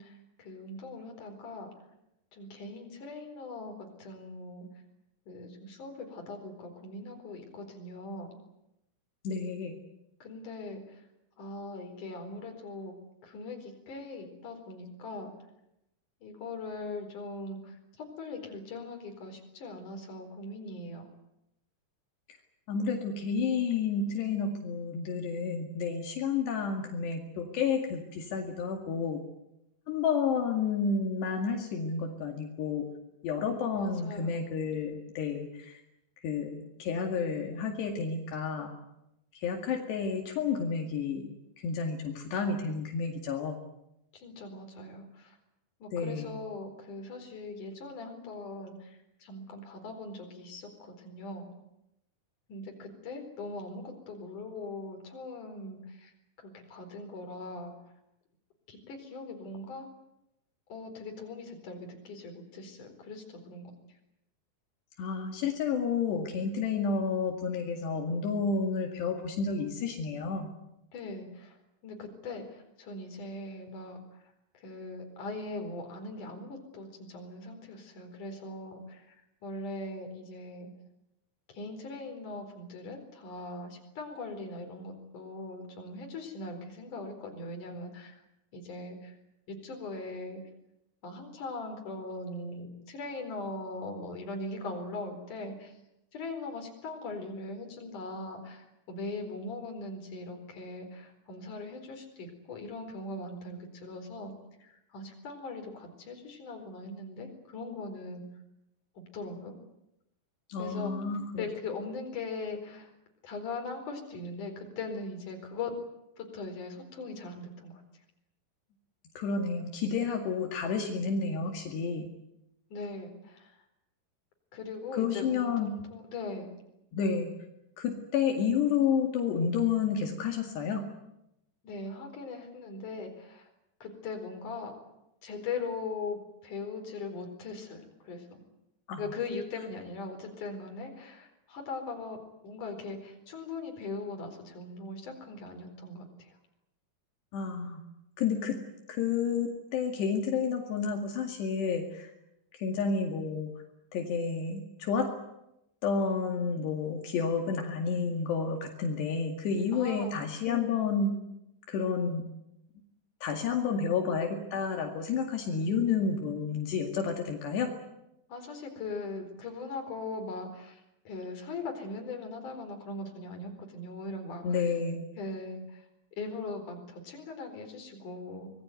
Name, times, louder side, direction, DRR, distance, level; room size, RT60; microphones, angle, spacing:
voice 1, 0.0-1.7 2.3-4.7 5.3-8.4 10.2-11.0 11.4-12.9 13.2-15.3 16.2-21.1 33.8-34.4 44.1-45.4 45.8-51.5 52.5-56.1 56.4-57.7 58.7-59.9 60.7-63.7 70.9-71.6 71.8-74.0 74.5-79.2 79.4-80.7 81.5-88.2 88.5-89.1 89.5-90.4 91.0-95.7 96.1-104.3 104.6-108.2 109.1-109.5 110.6-110.9 111.4-112.9 113.2-115.7 116.2-117.8 122.7-123.5 124.5-126.5 131.6-133.5 133.8-134.7 135.2-138.4 139.0-146.3 159.7-160.2 168.3-170.8 171.1-174.8 175.2-175.8 176.2-178.5, left 3 dB, 50° left, 4 dB, 5.8 m, -40 dB
voice 2, 9.2-9.8 22.7-29.2 29.9-32.9 33.2-35.8 36.2-38.7 39.4-41.3 41.6-43.6 45.9-46.3 65.0-70.5 110.5-111.5 119.2-122.1 124.9-125.8 126.9-127.3 127.8-130.8 138.9-139.0 147.3-147.8 148.2-148.6 148.9-152.1 152.6-153.5 153.9-155.1 155.8-161.1 161.7-162.3 163.2-167.7 174.4-175.0, left 5 dB, 80° left, 2 dB, 4.3 m, -30 dB
25.0 x 20.5 x 9.3 m, 0.85 s
omnidirectional pair, 4.9 m